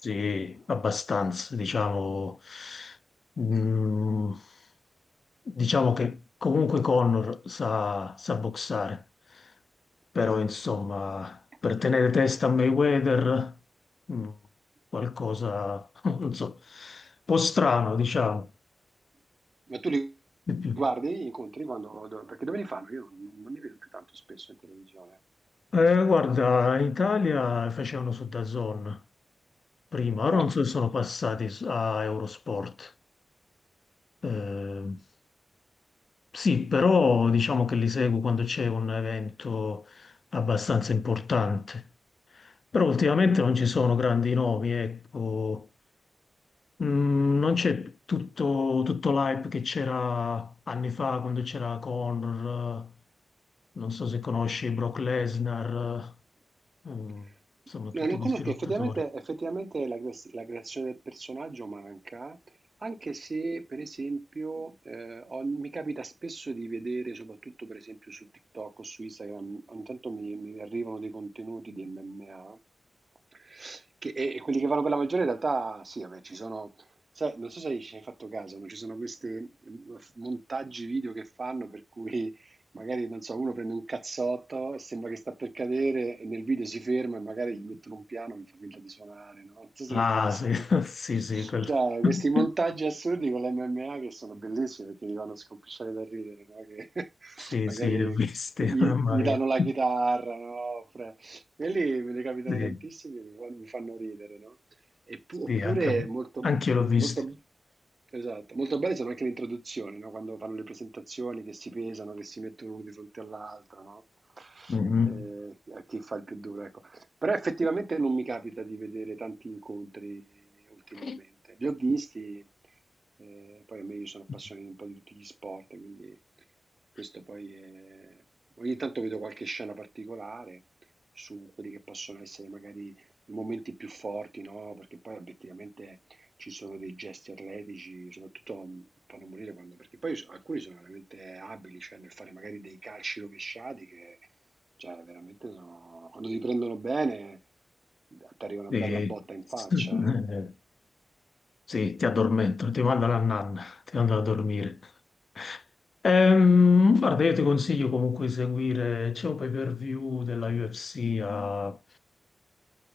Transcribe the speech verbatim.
Sì, abbastanza, diciamo, mm, diciamo che comunque Connor sa, sa boxare, però insomma, per tenere testa a Mayweather, mm, qualcosa, non so, un po' strano, diciamo. Ma tu li guardi gli incontri quando, do- perché dove li fanno? Io non, non li vedo più tanto spesso in televisione. Eh, guarda, in Italia facevano su DAZN prima, ora non so se sono passati s- a Eurosport. Eh, sì, però diciamo che li seguo quando c'è un evento abbastanza importante. Però ultimamente non ci sono grandi nomi, ecco. Mm, non c'è tutto, tutto l'hype che c'era anni fa quando c'era Conor, eh, non so se conosci Brock Lesnar, eh, mm, insomma No, tutti non questi conosco, lottatori. effettivamente, effettivamente la, cre- la creazione del personaggio manca, anche se per esempio eh, ho- mi capita spesso di vedere, soprattutto per esempio su TikTok o su Instagram, ogni tanto mi, mi arrivano dei contenuti di M M A, che, e, e quelli che vanno per la maggiore in realtà, sì, vabbè, ci sono, sai, non so se ci hai fatto caso, ma ci sono questi montaggi video che fanno per cui magari, non so, uno prende un cazzotto e sembra che sta per cadere e nel video si ferma e magari gli mettono un piano e fa finta di suonare, no? Non so se li Ah, sì, conosci. sì, sì, quel- Cioè, questi montaggi assurdi con l'M M A che sono bellissimi perché mi fanno scompisciare da ridere, no? Che sì, sì, li ho magari visti, gli, mamma gli mia. danno la chitarra, no? Fra- Quelli me ne capitano Sì, tantissimi e mi fanno, mi fanno ridere, no? Eppu- sì, anche, Oppure molto, anche io l'ho visto. molto, esatto, molto belle sono anche le introduzioni, no? Quando fanno le presentazioni che si pesano, che si mettono uno di fronte all'altro, no? Mhm. Eh, a chi fa il più duro, ecco. Però effettivamente non mi capita di vedere tanti incontri ultimamente. Li ho visti, eh, poi a me io sono appassionato un po' di tutti gli sport, quindi questo poi è... Ogni tanto vedo qualche scena particolare su quelli che possono essere magari i momenti più forti, no? Perché poi obiettivamente ci sono dei gesti atletici, soprattutto mh, fanno morire quando, perché poi so- alcuni sono veramente abili, cioè nel fare magari dei calci rovesciati che, cioè, veramente sono, quando ti prendono bene, ti arriva una bella Sì, botta in faccia, eh. eh, sì, ti addormentano, ti mandano a nanna, ti mandano a dormire. Ehm, guarda, io ti consiglio comunque di seguire, c'è un pay-per-view della U F C a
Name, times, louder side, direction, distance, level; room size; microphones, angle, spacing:
voice 1, 0.0-3.0 3.4-4.5 5.5-9.0 9.3-9.5 10.1-13.6 14.1-14.4 14.9-18.5 20.5-20.8 25.7-29.0 29.9-32.9 34.2-35.0 36.3-41.9 42.3-45.7 46.8-52.9 53.8-56.1 56.8-57.3 57.7-57.9 58.2-58.3 58.8-58.9 89.9-91.7 92.0-92.5 97.5-99.3 99.6-99.7 102.5-102.8 105.5-105.9 106.4-107.2 114.7-115.3 120.9-121.2 148.7-149.1 149.7-150.5 151.7-154.9 155.4-155.6 156.0-162.0, left 5 dB, 50° left, 0.5 m, -26 dB
voice 2, 19.7-20.2 20.8-25.2 30.3-30.5 57.9-62.4 62.8-68.3 68.5-72.6 73.3-76.9 77.1-90.6 91.3-98.2 98.6-104.6 105.1-106.5 107.0-107.4 108.1-114.0 114.4-122.5 123.2-126.2 127.0-128.2 128.6-130.6 131.1-132.9 133.3-144.2 144.8-147.4 148.1-150.1, right 3 dB, 35° right, 0.9 m, -34 dB
6.6 x 6.1 x 3.3 m
wide cardioid pair, 160°, 0 cm